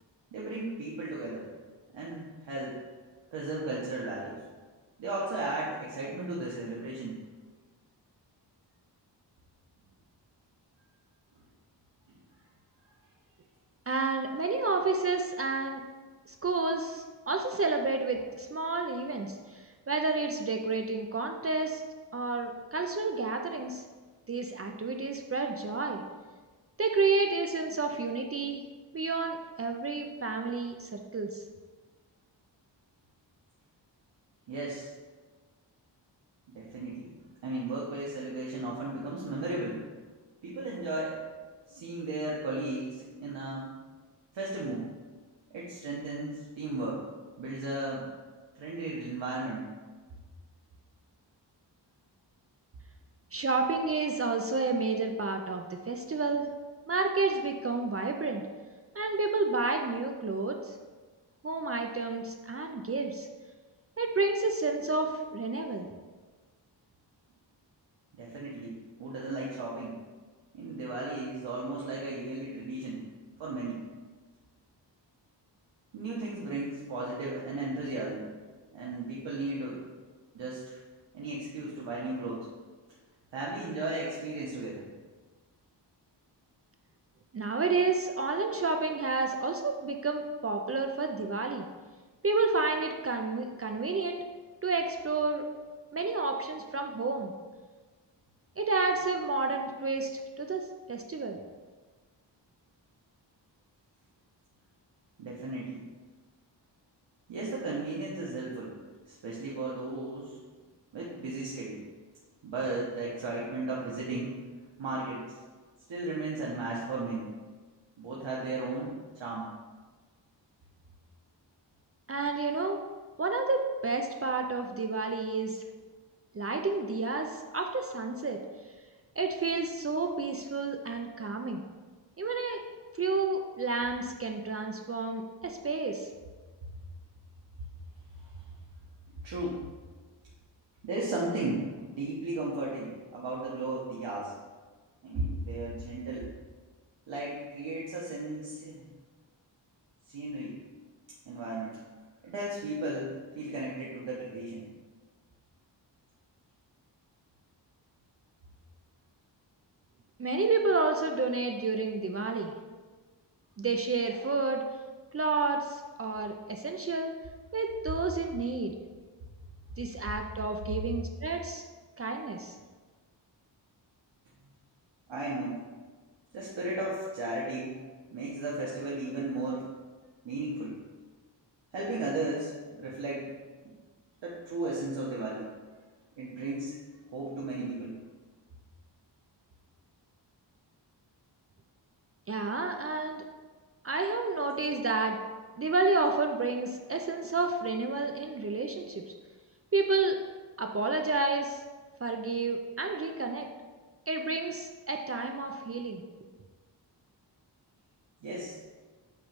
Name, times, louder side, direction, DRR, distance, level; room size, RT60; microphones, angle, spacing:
voice 1, 0.3-1.5 1.9-2.8 3.3-4.4 5.0-7.2 34.5-34.9 36.5-37.1 37.4-39.8 40.4-41.2 41.7-43.8 44.3-44.9 45.5-47.0 47.4-48.1 48.5-49.7 68.1-70.0 70.5-73.0 73.4-73.8 75.9-78.3 78.7-79.8 80.3-80.8 81.1-82.5 83.3-84.8 105.2-105.9 107.3-108.8 109.1-110.4 110.9-111.8 112.4-114.4 114.8-115.4 115.9-117.3 118.0-119.5 139.2-139.6 140.8-141.7 142.0-144.3 145.0-146.3 147.1-148.9 150.1-150.6 151.3-151.8 152.2-154.6 175.1-175.7 176.3-177.8 178.1-179.6 180.2-180.8 181.7-183.2 183.6-183.7 184.2-185.5 186.2-186.8 187.1-188.0 208.2-208.6, right 2 dB, 85° right, -5 dB, 1.2 m, -35 dB
voice 2, 13.9-15.8 16.3-21.8 22.1-23.8 24.3-26.0 26.8-28.6 28.9-31.4 53.3-56.4 56.9-58.4 58.9-60.8 61.4-63.3 64.0-65.9 87.3-91.7 92.2-94.3 94.6-95.4 95.9-97.3 98.6-101.4 122.1-122.8 123.2-125.6 126.3-128.4 129.2-131.6 132.2-132.6 132.9-136.1 160.2-162.5 163.6-164.6 165.1-167.1 167.5-168.7 169.8-171.6 172.0-172.6 192.3-193.2 193.8-195.2 195.6-199.0 199.7-200.2 200.6-201.6 202.0-203.5 204.1-206.0, right 3 dB, 35° right, 4 dB, 0.4 m, -30 dB
8.4 x 3.0 x 5.1 m, 1.4 s
wide cardioid pair, 165°, 44 cm